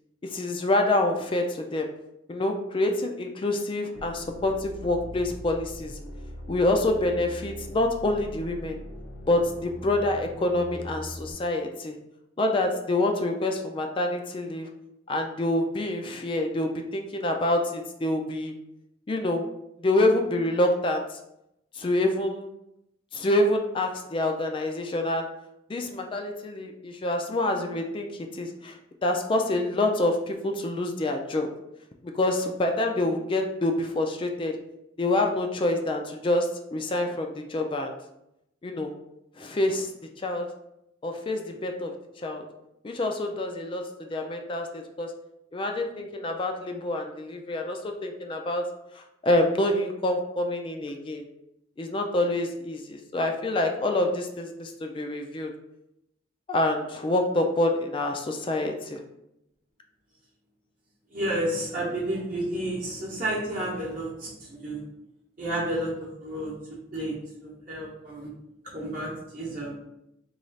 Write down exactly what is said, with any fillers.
It is rather unfair to them. You know, creating inclusive and supportive workplace policies will also benefit not only the women but the broader economy and society. Not that they want to request for maternity leave and they will be in fear, they will be thinking about it, they will be, you know, they will even be reluctant to even to even ask their organization. And this maternity leave issue, as small as you may think it is, it has caused a lot of people to lose their job, because by the time they will get they will be frustrated, they will have no choice than to just resign from the job and, you know, face the child or face the birth of the child, which also does a lot to their mental state. Because imagine thinking about labor and delivery and also thinking about um, no income coming in again. It's not always easy. So I feel like all of these things needs to be reviewed and worked upon in our society. Yes, I believe you. The society have a lot to do. They have a lot of role to play to help um, combat this um,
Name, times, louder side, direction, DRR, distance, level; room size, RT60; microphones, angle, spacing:
voice 1, 0.2-1.9 2.3-5.9 6.5-8.8 9.3-11.9 12.4-14.7 15.1-18.5 19.1-19.4 19.8-21.0 21.7-22.5 23.1-25.2 25.7-28.1 28.3-28.8 29.0-31.5 32.0-34.6 35.0-37.9 38.6-38.9 39.4-39.9 40.2-40.5 41.0-42.0 42.2-42.4 42.8-45.1 45.5-48.7 48.9-51.3 51.8-55.5 56.5-59.0, left 1 dB, 25° left, 4 dB, 0.3 m, -27 dB
Dirty Portamento Bass, 3.9-11.3, left 1 dB, 85° left, 0.6 m, -41 dB
voice 2, 61.1-64.8 65.4-66.5 66.9-67.2 67.4-68.3 68.7-69.8, right 1 dB, 45° right, -6 dB, 0.8 m, -31 dB
3.1 x 2.3 x 3.9 m, 0.84 s
head